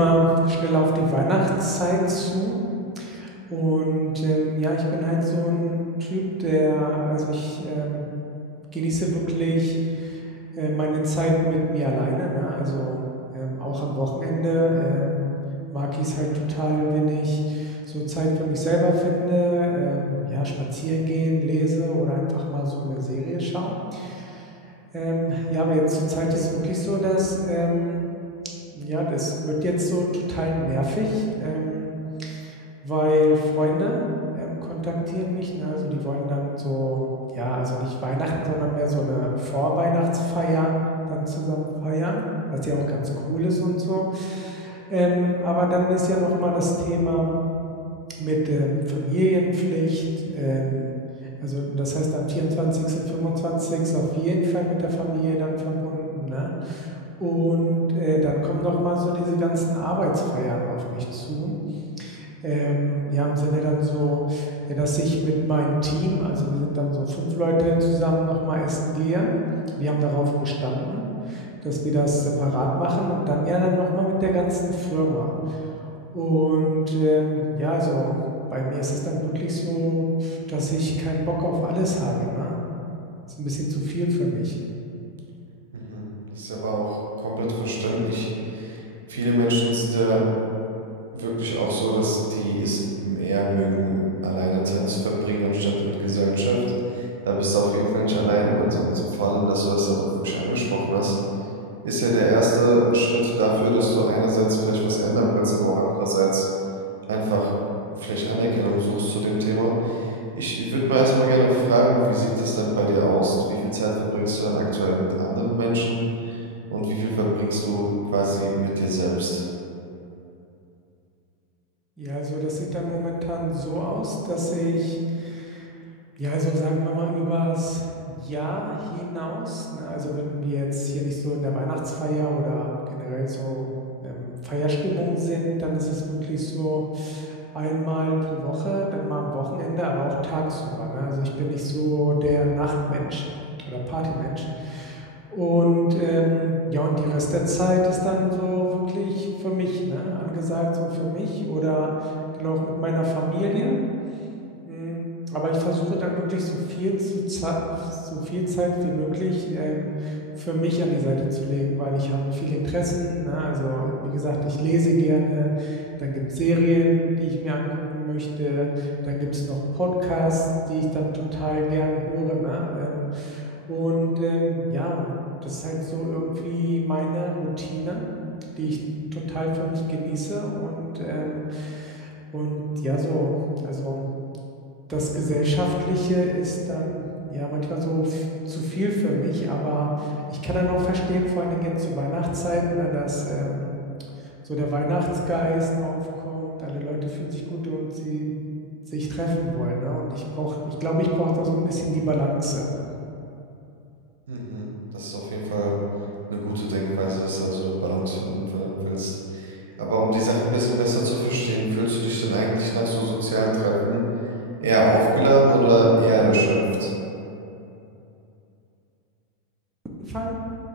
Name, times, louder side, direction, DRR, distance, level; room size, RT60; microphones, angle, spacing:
voice 1, 0.0-2.6 3.0-8.0 8.7-13.0 13.3-15.3 15.7-24.5 24.9-28.1 28.7-31.9 32.2-32.6 32.8-34.0 34.3-40.7 41.1-42.3 42.6-47.4 48.2-50.0 50.3-50.9 51.4-56.9 57.2-61.6 62.0-69.4 69.8-75.6 76.1-78.2 78.5-82.6 83.4-84.6 122.0-125.7 126.2-133.7 134.0-143.2 143.7-153.8 154.7-155.0 155.3-167.7 167.9-175.1 175.4-178.1 178.6-178.8 179.1-183.4 183.6-184.1 184.9-187.0 187.3-193.7 194.5-202.7 220.1-220.3, equal, 15° right, -3 dB, 0.7 m, -24 dB
voice 2, 85.7-86.1 86.3-88.8 89.1-90.3 91.1-96.6 96.9-101.2 101.8-106.5 107.1-107.5 108.0-116.4 116.7-119.4 204.3-204.7 204.9-205.7 206.3-214.0 214.6-216.9, right 1 dB, 90° right, -1 dB, 0.6 m, -22 dB
3.6 x 2.5 x 4.1 m, 2.7 s
supercardioid pair, 125°, 0 cm